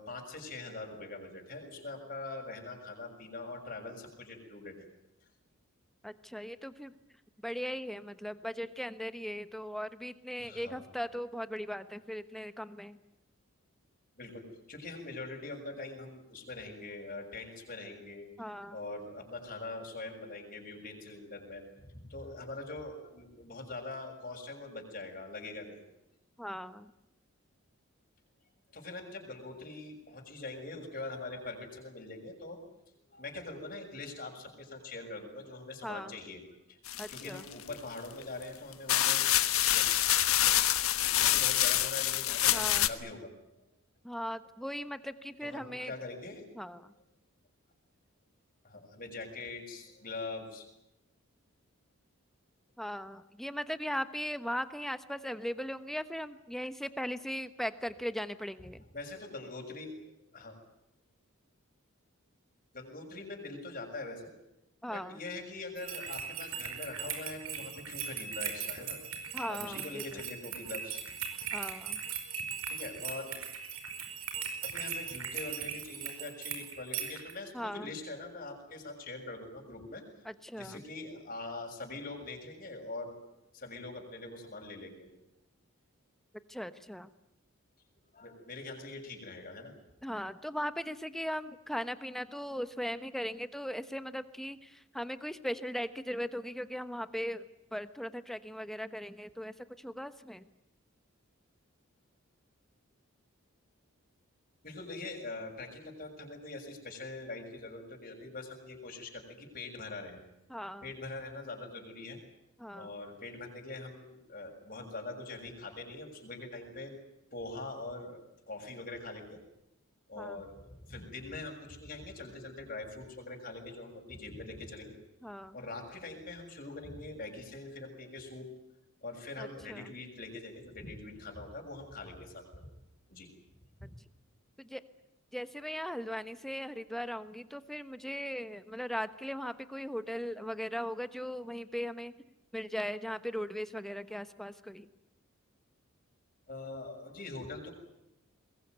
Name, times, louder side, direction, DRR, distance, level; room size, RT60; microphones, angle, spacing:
voice 1, 0.0-4.8 10.4-10.8 14.1-18.3 18.7-25.8 28.7-32.6 33.1-36.4 36.7-36.8 37.1-39.2 39.7-39.9 41.1-43.3 43.6-43.7 45.4-46.5 48.6-50.7 58.9-60.0 60.3-60.6 62.7-64.3 64.9-69.0 69.5-71.0 72.7-73.3 74.6-80.0 80.5-83.2 83.5-85.1 88.1-89.7 104.6-110.2 110.8-112.2 112.7-116.9 117.3-119.4 120.1-124.9 125.5-128.5 129.0-132.7 133.1-133.3 133.8-133.9 146.5-147.7, left 2 dB, 40° left, 2 dB, 6.6 m, -43 dB
voice 2, 6.0-6.9 7.4-13.0 18.4-18.8 26.4-26.9 35.8-36.1 37.0-37.4 42.5-42.9 44.0-45.9 46.5-46.9 52.8-58.8 64.8-65.2 69.3-70.2 71.5-72.0 77.5-77.9 80.2-80.8 86.5-87.1 90.0-97.4 97.7-100.4 110.5-110.9 112.6-112.9 120.2-120.4 125.2-125.6 129.4-129.9 133.8-133.9 134.6-134.8 135.3-142.1 142.5-144.9, equal, ahead, 12 dB, 1.1 m, -38 dB
put thing on plastic and remove, 36.9-37.7 38.4-38.5 38.9-42.9, left 13 dB, 75° left, 1.4 m, -26 dB
sound 1, 65.8-77.3, right 7 dB, 85° right, 5.0 m, -39 dB
23.5 x 21.0 x 9.4 m, 0.86 s
head